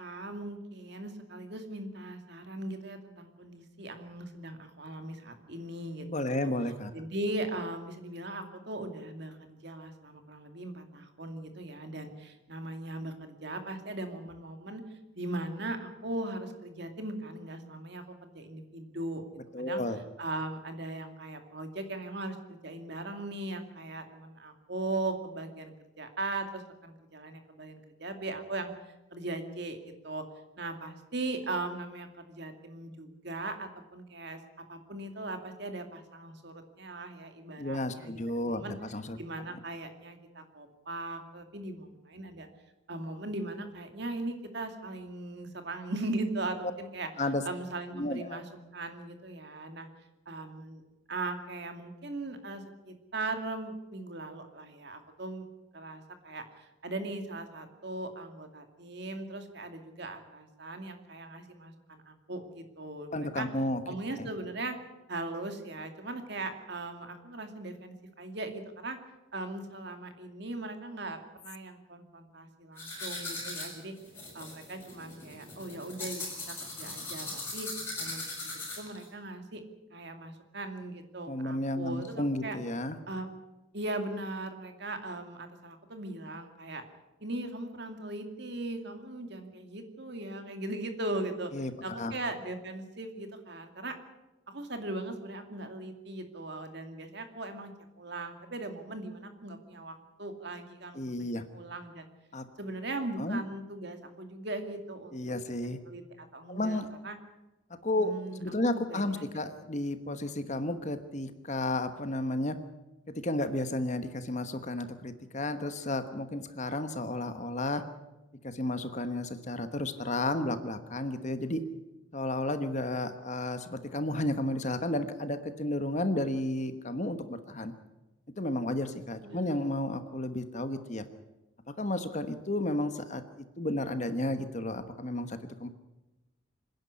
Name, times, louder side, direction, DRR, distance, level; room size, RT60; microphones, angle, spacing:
voice 1, 0.0-6.5 6.9-14.8 15.2-19.3 19.6-19.8 20.2-22.4 22.6-28.7 29.1-29.8 30.0-30.2 30.6-34.4 34.7-38.8 39.2-42.5 42.9-47.1 47.4-48.4 48.7-49.9 50.3-50.8 51.1-55.5 55.7-63.5 63.9-64.8 65.1-69.0 69.3-73.9 74.3-77.7 78.0-79.6 79.9-82.6 83.1-83.3 83.7-86.8 87.2-91.5 91.8-94.0 94.5-101.0 101.5-102.1 102.6-105.2 105.9-107.2 107.9-109.2 129.2-129.6, right 2 dB, 55° right, 6 dB, 2.5 m, -39 dB
voice 2, 6.1-6.9 19.5-20.0 37.6-39.2 47.2-47.4 48.0-48.4 63.1-63.8 64.2-64.3 81.3-83.0 91.5-92.1 100.9-101.4 102.3-102.5 103.2-103.4 105.1-105.8 106.5-106.9 107.8-108.1 108.4-112.6 113.1-117.8 118.4-121.6 122.1-127.7 128.4-131.1 131.8-133.2 133.6-135.7, left 1 dB, 35° left, 10 dB, 1.2 m, -32 dB
sound 1, 72.8-79.0, left 2 dB, 10° left, 6.6 m, -39 dB
26.0 x 10.5 x 9.6 m, 1.0 s
head